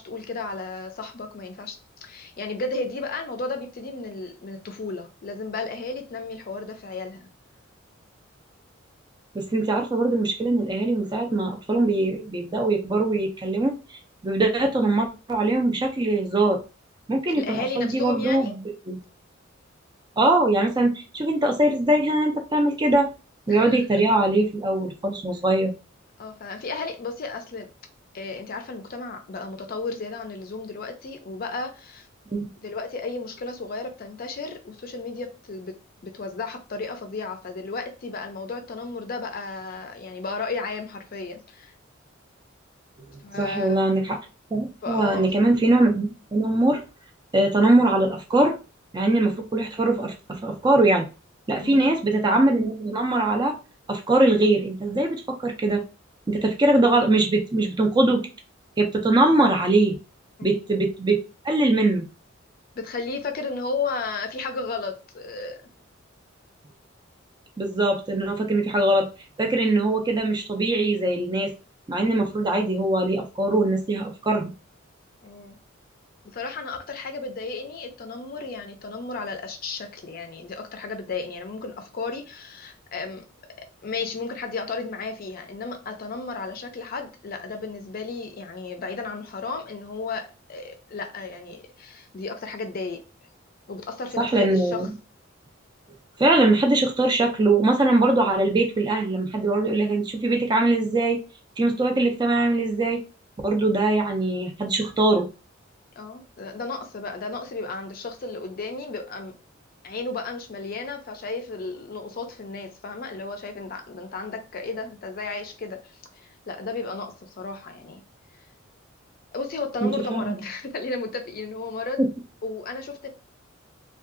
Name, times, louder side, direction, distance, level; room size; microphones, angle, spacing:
voice 1, 0.0-7.3 17.3-18.5 23.5-23.8 26.2-27.7 28.1-32.1 32.6-35.7 36.0-41.7 43.2-43.8 44.8-45.3 51.6-51.9 60.4-60.6 62.7-65.6 75.2-75.6 76.3-83.2 83.8-93.0 93.7-94.9 106.0-109.3 109.8-115.9 116.2-118.0 119.3-122.0 122.4-123.1, left 3 dB, 45° left, 0.4 m, -33 dB
voice 2, 9.3-13.7 14.2-16.6 17.1-18.6 18.9-19.0 20.2-23.1 23.5-25.7 32.3-32.5 43.1-44.2 44.5-46.9 47.3-48.6 48.9-51.1 51.5-53.6 53.9-55.8 56.3-58.2 58.8-60.0 60.4-61.2 61.4-62.1 67.6-69.1 69.4-71.5 71.9-74.5 94.2-94.9 96.2-101.2 101.6-103.0 103.4-105.3 119.8-120.4 122.0-122.1, right 2 dB, 20° right, 0.4 m, -22 dB
2.6 x 2.3 x 2.5 m
head